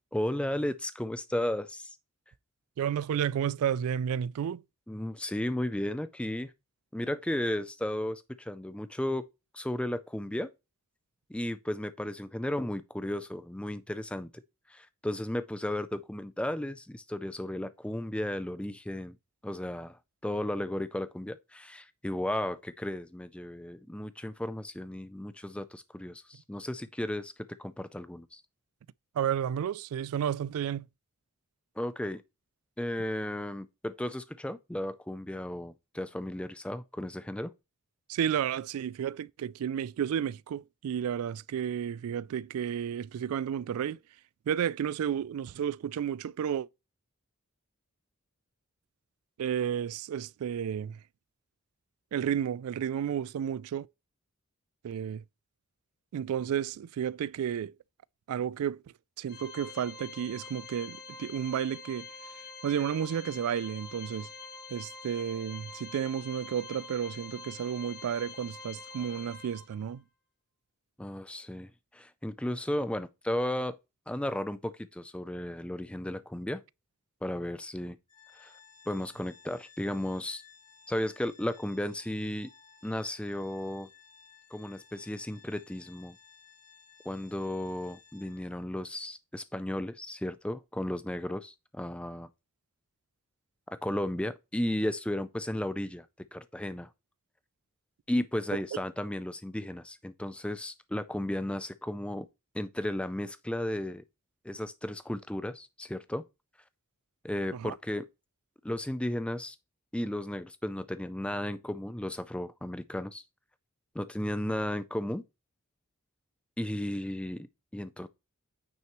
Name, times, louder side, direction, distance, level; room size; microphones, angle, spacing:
voice 1, 0.1-2.0 4.9-6.5 6.9-9.3 9.5-10.5 11.3-14.3 14.7-19.2 19.4-27.3 27.6-28.4 31.8-32.2 32.8-37.5 71.0-73.8 74.1-76.6 77.2-78.0 78.4-78.5 78.9-80.4 80.9-82.5 82.8-83.9 84.5-86.2 87.0-92.3 93.8-96.1 96.3-96.9 98.1-102.3 102.5-104.0 104.4-106.2 107.2-108.1 108.6-109.6 109.9-113.2 113.9-115.2 116.6-117.5 117.7-118.1, left 1 dB, 5° left, 0.4 m, -34 dB
voice 2, 2.8-4.6 29.2-30.9 38.1-44.0 44.5-46.7 49.4-51.0 52.1-53.9 54.8-55.2 56.1-57.7 58.3-58.8 59.2-62.1 62.6-64.3 64.7-70.0 107.5-107.7, right 9 dB, 75° right, 0.3 m, -32 dB
Organ, 59.3-69.9, left 3 dB, 50° left, 1.4 m, -46 dB
Organ 2, 78.1-88.7, left 6 dB, 20° left, 3.3 m, -58 dB
9.2 x 5.8 x 3.1 m
head